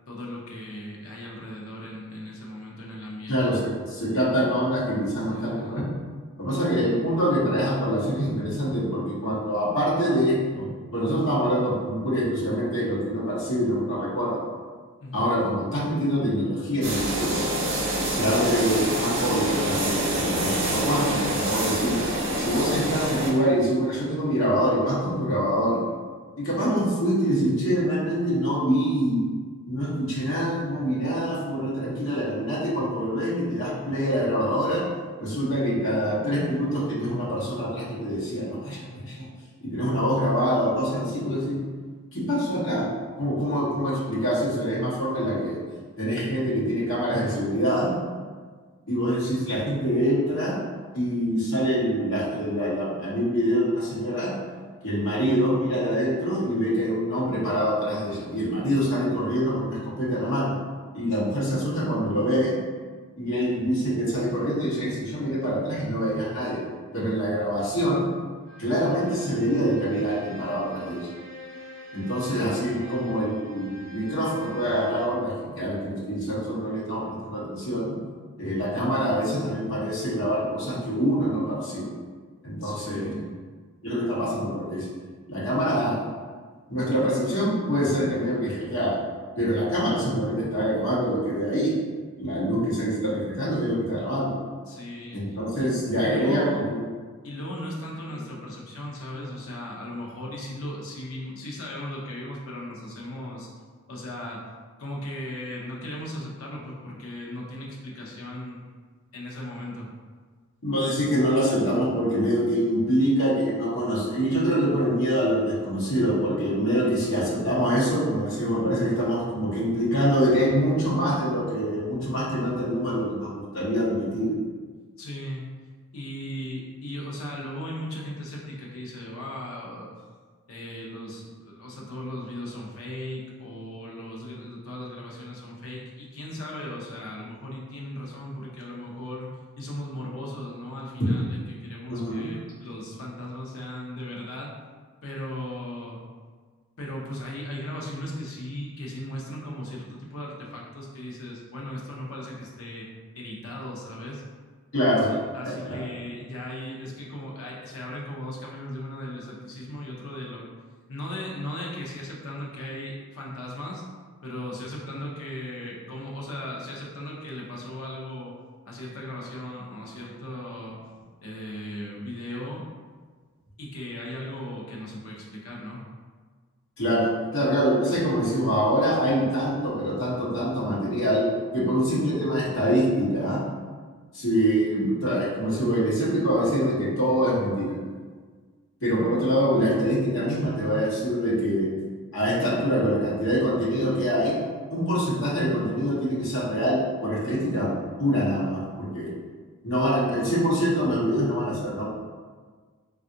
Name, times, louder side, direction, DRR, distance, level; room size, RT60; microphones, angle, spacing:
voice 1, 0.1-3.5 5.3-5.8 15.0-15.3 82.6-83.3 94.7-95.4 96.0-96.6 97.2-103.5 103.9-104.4 104.8-108.6 109.1-109.9 116.8-117.2 125.0-125.5 125.9-129.9 130.5-139.3 139.6-144.5 145.0-146.0 146.8-152.9 153.1-154.2 154.8-160.5 160.9-163.8 164.2-168.3 168.7-170.8 171.2-172.6 173.6-175.8, left 1 dB, 80° left, -3 dB, 0.7 m, -37 dB
voice 2, 3.3-5.8 6.4-14.4 15.1-17.4 18.0-22.0 22.4-25.8 26.4-29.2 29.7-34.8 35.2-39.3 39.6-41.6 42.1-42.8 43.2-45.6 46.0-47.9 48.9-50.6 50.9-54.3 54.8-60.6 60.9-62.6 63.2-66.6 66.9-68.1 68.6-71.1 71.9-77.9 78.4-81.9 82.4-83.1 83.8-84.9 85.3-85.9 86.7-89.0 89.4-91.7 92.2-94.3 95.1-96.8 110.6-124.4 141.9-142.3 154.7-155.1 155.6-155.8 176.8-181.2 181.5-183.4 184.1-187.8 188.8-191.7 192.1-194.4 194.7-197.7 198.0-199.1 199.6-201.8, equal, 60° left, -8 dB, 1.0 m, -25 dB
sound 1, 16.8-23.3, right 1 dB, 50° right, 0.7 m, -26 dB
Bowed string instrument, 68.4-75.3, left 1 dB, 20° left, 1.2 m, -43 dB
3.4 x 2.4 x 2.7 m, 1.5 s
head